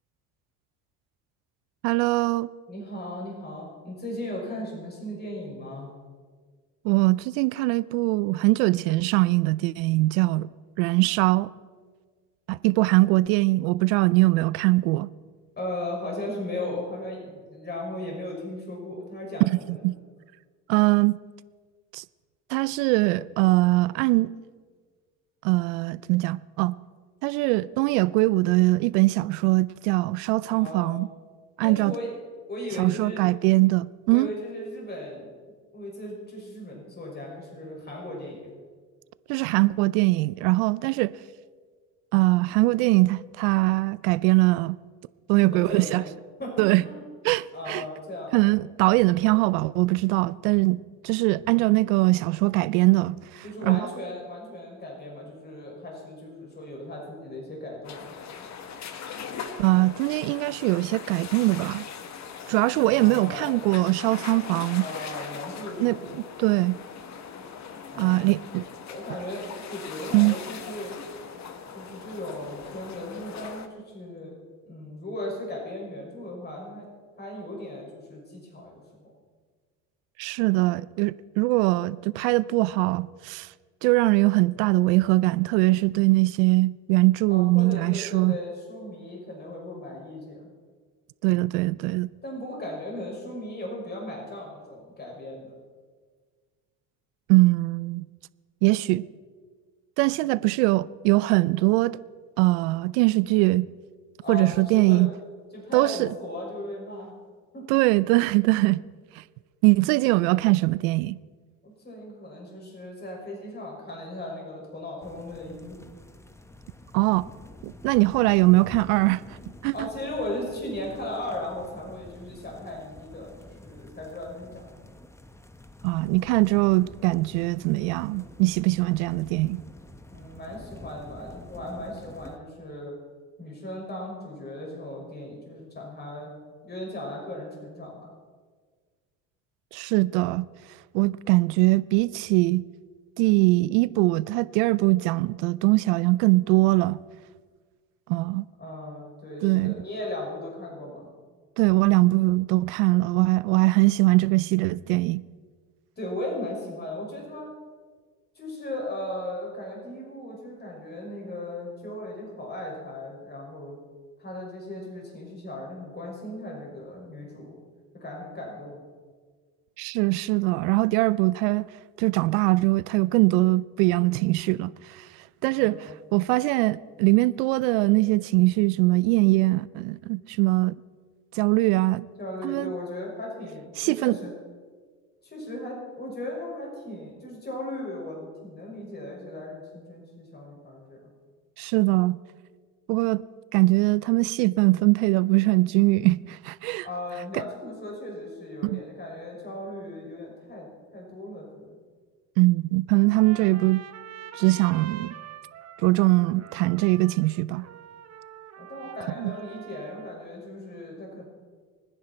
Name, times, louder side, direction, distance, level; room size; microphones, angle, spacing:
voice 1, 1.8-2.5 6.8-10.5 10.8-11.5 12.5-15.1 19.8-20.0 20.7-21.2 21.9-22.0 22.5-24.3 25.4-26.8 27.2-31.1 31.6-31.9 32.8-34.3 39.3-41.1 42.1-44.8 45.3-46.0 46.6-46.8 47.2-47.8 48.3-53.8 59.6-61.9 62.5-64.8 65.8-66.0 66.4-66.8 68.0-68.7 70.1-70.3 80.2-83.5 83.8-88.4 91.2-92.1 97.3-98.1 98.6-99.1 100.0-102.0 102.4-103.7 104.3-105.1 105.7-106.1 107.7-108.8 109.2-109.3 109.6-111.2 116.9-117.3 117.6-119.2 119.6-119.7 125.8-129.6 139.7-140.5 140.9-142.7 143.2-147.0 148.1-148.5 149.4-149.7 151.6-155.2 169.8-171.7 172.0-175.1 175.4-180.8 181.3-182.1 182.4-182.7 183.8-184.2 191.6-192.2 192.9-193.2 193.5-196.9 197.3-197.4 198.6-198.8 202.4-203.9 204.4-205.1 205.8-207.6 209.2-209.3, right 21 dB, 75° right, 0.6 m, -22 dB
voice 2, 2.7-5.9 15.6-19.9 30.5-31.0 31.6-32.1 32.5-33.2 34.1-35.3 35.7-38.4 45.3-46.0 46.4-47.0 47.5-48.4 53.4-58.2 62.9-63.5 64.7-66.0 67.9-68.1 68.9-71.0 71.7-74.3 74.7-76.9 77.2-79.1 87.3-90.5 92.2-95.5 100.2-100.4 104.2-105.1 105.5-107.1 107.5-107.7 111.6-115.8 119.7-124.9 130.1-133.0 133.4-136.3 136.6-138.1 148.6-151.1 156.0-157.5 158.3-163.8 164.2-167.6 167.9-168.8 175.6-175.8 182.2-184.3 185.2-191.1 196.8-201.7 208.6-211.2, left 1 dB, 25° left, 6.0 m, -37 dB
sound 1, 57.8-73.7, left 6 dB, 45° left, 1.6 m, -40 dB
sound 2, 115.0-132.4, left 1 dB, 5° left, 1.0 m, -48 dB
Trumpet, 202.9-210.3, right 10 dB, 45° right, 1.0 m, -44 dB
25.0 x 10.0 x 4.4 m
supercardioid pair, 80°, 38 cm